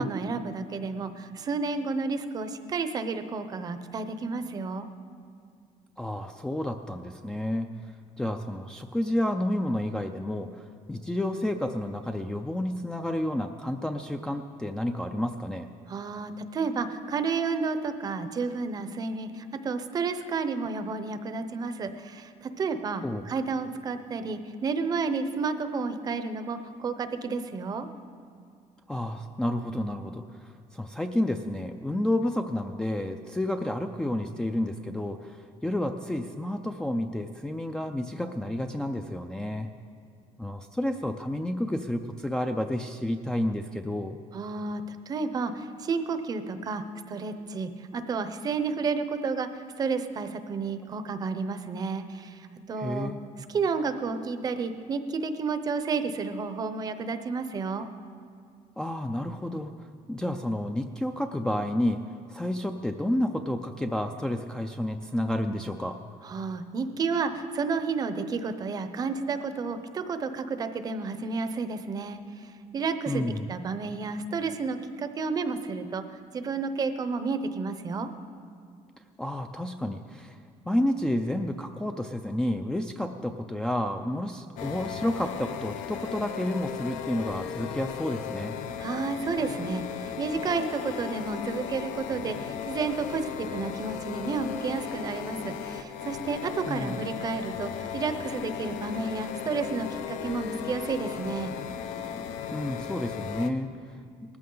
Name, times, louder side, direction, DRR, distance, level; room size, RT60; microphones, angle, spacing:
voice 1, 0.0-4.9 15.9-27.9 44.3-53.1 53.5-57.9 66.2-73.2 73.5-78.1 88.8-101.5, right 4 dB, 30° right, 10 dB, 0.7 m, -31 dB
voice 2, 6.0-7.8 8.2-15.7 23.0-23.2 28.9-39.7 40.4-44.2 52.7-53.2 58.8-62.0 62.3-66.0 73.1-73.5 79.2-88.6 96.7-97.0 102.5-104.0, left 1 dB, 5° left, 3 dB, 0.4 m, -30 dB
sound 1, 84.6-103.5, left 8 dB, 80° left, 0.7 m, -36 dB
18.5 x 14.0 x 3.9 m, 2.3 s
cardioid pair, 165°, 13 cm